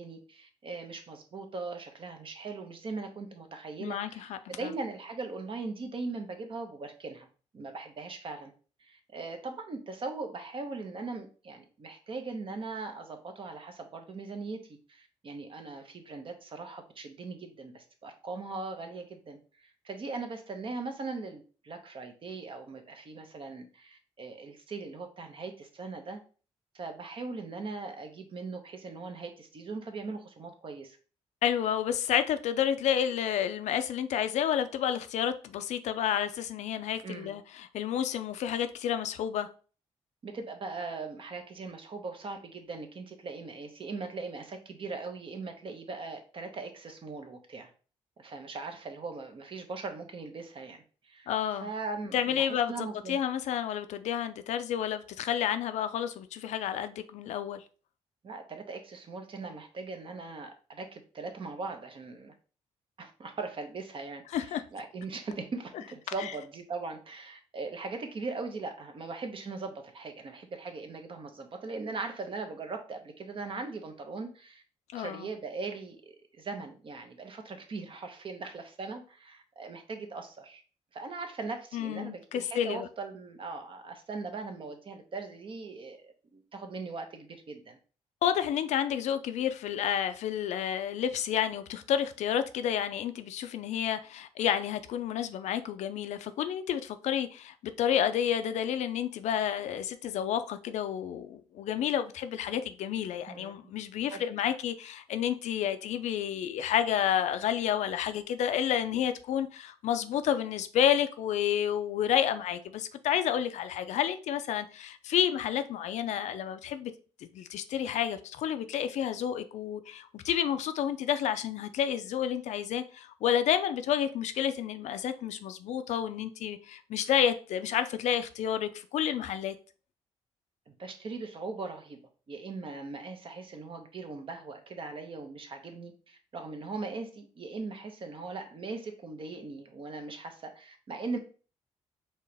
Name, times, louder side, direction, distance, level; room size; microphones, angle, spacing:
voice 1, 0.0-7.3 7.5-8.5 8.8-26.2 26.7-31.0 37.0-37.3 40.2-47.7 48.2-51.3 51.6-53.2 58.2-62.3 63.0-74.6 74.9-80.6 80.9-87.8 103.3-103.6 104.1-104.2 130.7-132.0 132.3-141.2, right 3 dB, 50° right, 1.0 m, -40 dB
voice 2, 3.8-4.4 31.4-39.5 51.3-51.7 52.1-57.6 64.3-64.6 66.2-66.3 74.9-75.3 81.7-82.9 88.2-116.9 117.2-129.5, left 9 dB, 80° left, 0.5 m, -30 dB
4.5 x 2.9 x 3.3 m
cardioid pair, 90°, 12 cm